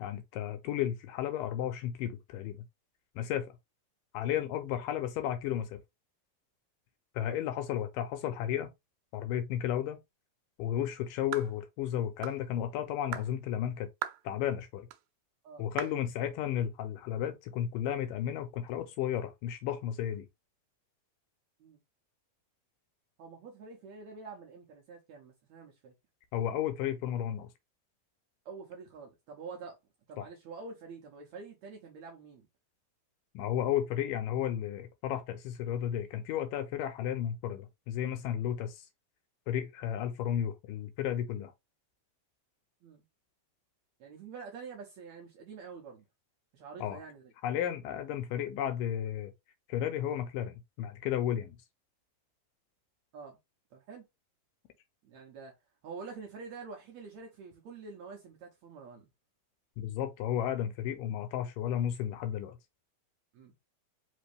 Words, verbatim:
يعني انت طول الحلبة أربعة وعشرين كيلو تقريبا مسافة. حاليا أكبر حلبة سبعة كيلو مسافة. فإيه اللي حصل وقتها؟ حصل حريقة عربية نيكل أودا، ووشه اتشوه والكوزة والكلام ده. كان وقتها طبعا أنظمة الأمان كانت تعبانة شوية، وخلوا من ساعتها إن الح- الحلبات تكون كلها متأمنة، وتكون حلبات صغيرة مش ضخمة زي دي. مم. هو المفروض فريق فيراري ده بيلعب من امتى؟ من سنة كام؟ بس عشان انا مش فاكر. هو أول فريق فورمولا واحد أصلا. اول فريق خالص. طب هو ده طب صح. معلش، هو اول فريق. طب الفريق التاني كان بيلعبوا مين؟ ما هو أول فريق، يعني هو اللي اقترح تأسيس الرياضة دي. كان في وقتها فرق حاليا منفردة زي مثلا لوتس، فريق آه، ألفا روميو، الفرق دي كلها. مم. يعني في فرقة تانية بس يعني مش قديمة قوي برضه، مش عريقة اه يعني زي. حاليا أقدم فريق بعد آه، فيراري هو ماكلارين، بعد كده ويليامز. اه طب حلو. يعني ده هو بيقول لك ان الفريق ده الوحيد اللي شارك في في كل المواسم بتاعت الفورمولا واحد. بالظبط، هو أقدم فريق وما قطعش ولا موسم لحد دلوقتي. مم.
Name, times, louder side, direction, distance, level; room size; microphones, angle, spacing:
voice 1, 0.0-2.6 3.2-3.5 4.1-5.8 7.2-8.7 9.1-10.0 10.6-13.9 14.3-14.9 15.6-20.3 26.3-27.5 30.2-30.3 33.3-38.9 39.5-41.5 46.8-47.0 47.4-49.3 49.7-51.6 59.8-62.6, left 10 dB, 80° left, 2.1 m, -33 dB
sound 1, 11.3-11.6 12.2-12.4 13.1-13.3 14.0-14.3 14.9-15.0 15.8-16.0, right 13 dB, 90° right, 2.4 m, -37 dB
voice 2, 23.2-25.9 28.5-29.8 30.1-32.5 42.8-43.0 44.0-46.1 46.5-47.3 53.1-53.4 53.7-54.1 55.0-55.5 55.8-59.1 63.3-63.6, right 5 dB, 70° right, 1.8 m, -47 dB
5.3 x 2.9 x 3.3 m
omnidirectional pair, 4.1 m